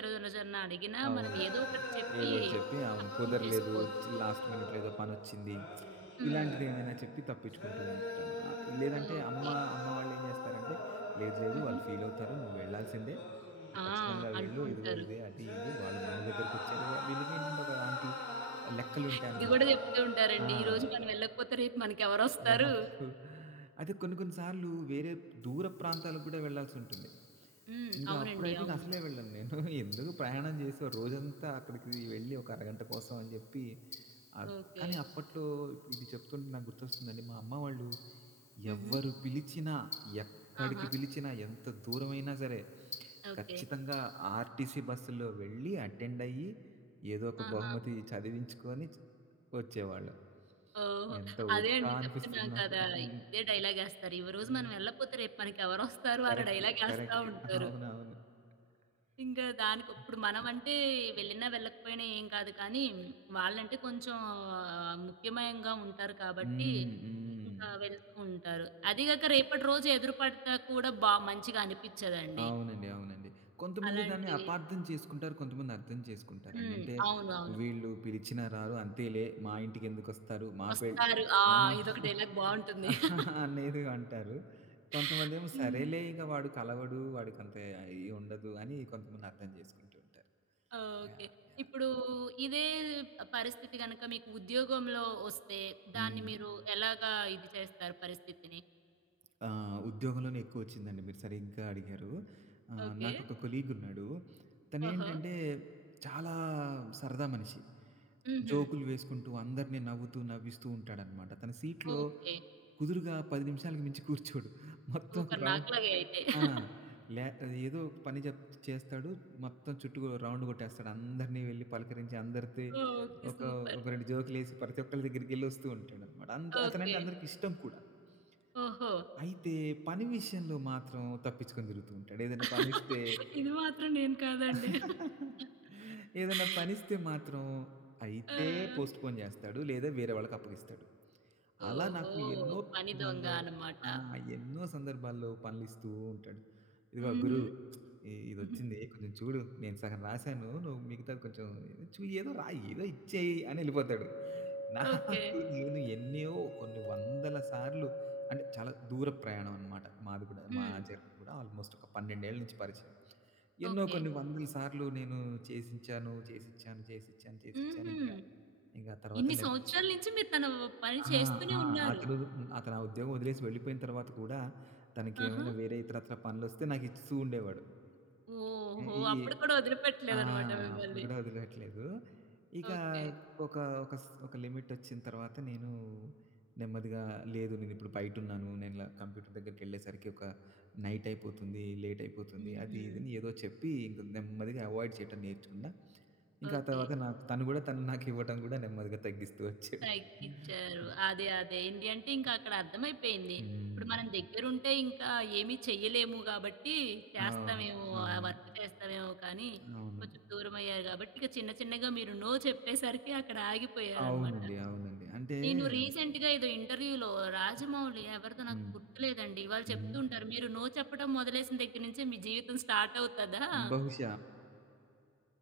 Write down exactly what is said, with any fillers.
రోజులన్నా అడిగినా మనం అవును. ఏదో ఒకటి చెప్పి ఏదో చెప్పి అవును. అర్థం కుదరలేదు. చేసుకోవచ్చు. లాస్ట్ మినిట్‌లో ఏదో పనొచ్చింది. హ్మ్. ఇలాంటిదేమైనా చెప్పి తప్పించుకుంటూ ఉంటాను. ఆహ్, లేదంటే అమ్మ, ఓకే. అమ్మ వాళ్ళేం జేస్తారంటే, లేదు లేదు హుహు. వాళ్ళు ఫీలవుతారు. నువ్వు వెళ్ళాల్సిందే. ఆ! ఖచ్చితంగా అంటూ వెళ్ళు. ఇదిగో ఉంటారు. ఇదే అది ఇది వాళ్ళు మన దగ్గరకొచ్చారు. వీళ్ళకేంటంటే ఒక లాంటి ఇది లెక్కలుంటాయన్నమాట. గూడా చెప్తూ ఆ! ఉంటారండి. ఈరోజు మనం వెళ్ళకపోతే రేపు మనకెవరొస్తారు? ఎవరు అదే కొన్ని కొన్ని సార్లు వేరే దూర ప్రాంతాలకు గూడా వెళ్ళాల్సుంటుంది. హ్మ్. ఇంక అవునండి. అప్పుడైతే ఇంక అవును. అసలే వెళ్ళను నేను. ఎందుకు ప్రయాణం చేసి ఓ రోజంతా అక్కడికి వెళ్లి ఒక అరగంట కోసం అని జెప్పి ఆహ్, ఓకే. కానీ అప్పట్లో ఇప్పుడు ఇది చెప్తుంటే నాకు గుర్తొస్తుందండి. మా అమ్మ వాళ్ళు హుహు. ఎవ్వరు పిలిచినా, ఎక్కడికి ఆహా! పిలిచినా, ఎంత దూరమైనా సరే ఓకే. ఖచ్చితంగా ఆర్‌టీసీ బస్సులో వెళ్ళి అటెండ్ అయ్యి ఏదో ఒక ఆహా! బహుమతి చదివించుకొని వచ్చేవాళ్ళు. ఓహో! ఎంత అదే ఉడతా అండి అనిపిస్తుంది చెప్తున్నాం నాకు. కదా! హ్మ్. ఇదే డైలాగేస్తారు. ఈ రోజు మనం హ్మ్. వెళ్ళకపోతే రేపు మనకెవరొస్తారు అన్న కరెక్ట్. డైలాగేస్తా కరెక్ట్. ఉంటారు. అవునవును. ఇంకా దానికిప్పుడు మనమంటే వెళ్ళినా వెళ్ళకపోయినా ఏం కాదు కానీ, వాళ్ళంటే కొంచెం ఆహ్, ముఖ్యమయంగా ఉంటారు కాబట్టి, హ్మ్. హ్మ్. ఇంకా వెళ్తూ ఉంటారు. అదీ గాక రేపటి రోజు ఎదురు పడితే కూడా బా మంచిగా అనిపిచ్చదండి. అవునండి. అవునండి. కొంతమంది దాన్ని అలాంటివి అపార్థం చేసుకుంటారు. కొంతమంది అర్థం చేసుకుంటారండి. హ్మ్. అంటే అవును. అవును. వీళ్ళు పిలిచినా రారు అంతేలే మా ఇంటికెందుకొస్తారు? మా పెళ్ వస్తారు. ఆ! ఆ! ఇదొక డైలాగ్ బావుంటుంది. అనేది అంటారు. కొంతమందేమో హ్మ్. సరేలే ఇక వాడు కలవడు. వాడికంత ఇది ఉండదు అని కొంతమంది అర్థం చేసుకుంటూ ఉంటారు. ఓకే. యాహ్! యాహ్! ఇప్పుడు ఇదే పరిస్థితి గనక మీకు ఉద్యోగంలో వస్తే, దాన్ని హ్మ్. మీరు ఎలాగా ఇది చేస్తారు పరిస్థితిని? ఆ! ఉద్యోగంలోనే ఎక్కువొచ్చిందండి. మీరు సరిగ్గా అడిగారు. ఆహ్, ఓకే. నాకొక కొలీగున్నాడు. ఓహో! తనేంటంటే చాలా సరదా మనిషి. హుహు. జోకులు వేసుకుంటూ అందరిని నవ్వుతూ, నవ్విస్తూ ఉంటాడనమాట. తన సీట్‌లో ఓకే. కుదురుగా పది నిమిషాలకు మించి కూర్చోడు. మొత్తం ఒక సూపర్ రౌండ్ నాకులాగే అయితే. ఆ! లే ఏదో ఒక పని చెప్ చేస్తాడు. మొత్తం చుట్టూ రౌండ్ కొట్టేస్తాడు. అందరిని వెళ్లి పలకరించి అందరితో ఓకే. ఒక, సూపర్. ఒక రెండు జోకులేసి ప్రతి ఒక్కళ్ళ దగ్గరికెళ్లి వస్తూ ఉంటాడనమాట. అంత ఓకే. అతనంటే అందరికి ఇష్టం కూడా. ఓహో! అయితే పని విషయంలో మాత్రం తప్పించుకొని తిరుగుతూ ఉంటాడు. ఏదైనా పనిస్తే ఇది మాత్రం నేను కాదండి. ఏదైనా పనిస్తే మాత్రం అయితే ఆ! పోస్ట్‌పోన్ చేస్తాడు. లేదా వేరే వాళ్ళకి అప్పగిస్తాడు. అలా ఓహో! నాకు ఎన్నో పని దొంగ సందర్భాల్లో అనమాట. ఆ! ఎన్నో సందర్భాల్లో పనులిస్తూ ఉంటాడు. "ఇదిగో గురు హుహు. ఇ హుహు. ఇదొచ్చింది కొంచెం చూడు. నేను సగం రాసాను. నువ్వు మిగతాది కొంచెం చు ఏదో రాయి. ఏదో ఇచ్చేయి" అని ఎళ్ళిపోతాడు. ఓకే. నాకు నేను ఎన్నో కొన్ని వందల సార్లు అంటే చాలా దూర ప్రయాణం అన్నమాట. మాది కూడా మా హ్మ్. జర్నీ కూడా ఆల్‌మోస్ట్ ఒక పన్నెండు ఏళ్ల నుంచి పరిచయం. ఎన్నో ఓకే. కొన్ని వందల సార్లు నేను చేసిచ్చాను, చేసిచ్చాను, చేసిచ్చాను, చేసిచ్చాను. హుహు. ఇంకా, ఇంకా తర్వాత ఇన్ని నెట్ సంవత్సరాల నుంచి మీరు తన పని ఆ! చేస్తూనే ఆ! ఉన్నారు. అతను అతను ఆ ఉద్యోగం వదిలేసి వెళ్ళిపోయిన తర్వాత కూడా ఆహా! తనకేమైనా వేరే ఇతరత్ర పనులొస్తే నాకిస్తూ ఉండేవాడు. ఓహో! ఈ అప్పుడు కూడా ఆ! వదిలిపెట్టలేదనమాట అప్పుడు మిమ్మల్ని. కూడా వదిలేయట్లేదు. ఇక ఓకే. ఒక ఒక స్ ఒక లిమిటొచ్చిన తర్వాత నేను నెమ్మదిగా లేదు నేనిప్పుడు బయటున్నాను. నేను ఇలా కంప్యూటర్ దగ్గరికెళ్ళేసరికి ఒక నైట్ అయిపోతుంది, లేట్ అయిపోతుంది. అది హుహు. ఇది అని ఏదో చెప్పి ఇంక నెమ్మదిగా అవాయిడ్ చేయటం నేర్చుకున్నా. ఇంకా ఆ ఓకే. తర్వాత నాకు తను గూడా తను నాకివ్వటం గూడా నెమ్మదిగా తగ్గిస్తూ వచ్చాడు. తగ్గిచ్చారు. అదే. అదే. ఏంటి అంటే ఇంకా అక్కడ అర్థమైపోయింది. ఇప్పుడు హ్మ్. మనం దగ్గరుంటే ఇంకా ఏమి చెయ్యలేము గాబట్టి, అవును. చేస్తామేమో ఆ అవును. వర్క్ చేస్తామేమో కానీ, అవును. కొంచెం దూరమయ్యారు గాబట్టి, ఇక చిన్న చిన్నగా మీరు నో చెప్పేసరికి అక్కడ ఆగిపోయారనమాట. అవునండి. అవునండి. అంటే నేను రీసెంట్‌గా ఏదో ఇంటర్వ్యూలో రాజమౌళి ఎవరిదో నాకు హ్మ్. గుర్తులేదండి. వాళ్ళు హుహు. చెప్తూ ఉంటారు. మీరు నో చెప్పడం మొదలేసిన దగ్గర నుంచే మీ జీవితం స్టార్ట్ అవుతదా? బహుశా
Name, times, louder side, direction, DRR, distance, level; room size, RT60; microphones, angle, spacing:
voice 1, 0.0-1.7 1.9-2.6 3.3-3.9 6.2-6.6 8.9-9.5 11.5-11.8 13.7-15.1 19.1-22.9 27.7-28.8 34.4-35.0 38.6-39.0 40.6-40.9 43.2-43.6 47.4-47.8 50.7-52.0 52.2-57.7 59.2-66.9 67.4-72.5 73.8-74.5 76.5-77.6 80.7-83.3 84.9-85.3 85.5-85.9 90.7-91.3 91.6-98.2 98.4-98.6 102.8-103.2 104.8-105.2 108.2-108.7 111.9-112.4 115.1-116.5 122.7-123.8 126.5-127.1 128.5-129.0 132.4-134.8 136.3-136.6 138.3-138.9 141.6-144.0 147.0-147.5 148.4-148.7 154.8-155.3 160.5-160.8 163.6-164.0 167.5-168.2 169.1-172.1 175.2-175.5 178.3-181.1 182.6-183.1 192.4-193.1 196.4-196.9 199.8-203.4 203.8-209.6 210.3-214.3 215.4-218.5 219.0-223.7, right 6 dB, 70° right, 16 dB, 0.6 m, -36 dB
voice 2, 0.9-1.6 2.1-13.2 14.1-18.1 18.6-19.5 20.4-20.8 22.4-22.7 23.0-27.1 27.9-33.8 34.3-38.0 38.6-40.3 40.5-46.6 47.0-49.0 49.5-50.1 51.1-52.6 52.9-53.2 54.4-54.7 56.3-56.5 56.9-57.1 57.5-58.1 66.4-67.7 72.4-73.3 73.6-77.0 77.5-81.0 81.5-82.1 82.4-82.6 82.8-90.2 91.0-91.6 95.9-96.4 99.4-104.2 104.7-105.6 106.0-107.6 108.4-112.1 112.8-115.7 116.3-116.7 117.1-118.4 118.6-122.7 123.2-127.8 129.2-133.2 134.5-137.7 138.0-140.9 141.6-142.6 142.9-143.4 143.8-146.4 146.9-147.5 148.0-157.9 158.3-161.7 161.9-162.7 163.6-168.2 168.7-169.5 171.0-177.6 178.8-179.3 180.1-182.0 182.5-186.1 186.6-195.7 196.4-199.9 200.2-200.5 200.8-201.0 203.4-204.0 207.2-207.6 207.9-208.4 209.6-210.1 213.9-215.9 218.5-218.8 219.7-220.0 223.5-224.2, right 2 dB, 35° right, 12 dB, 0.8 m, -40 dB
sound 1, 1.2-20.9, left 2 dB, 60° left, 4.8 m, -41 dB
Tick-tock, 25.4-44.5, left 3 dB, 15° left, 1.5 m, -51 dB
sound 2, 153.9-158.8, equal, 35° left, 3.2 m, -42 dB
28.5 x 22.0 x 7.3 m, 2.5 s
head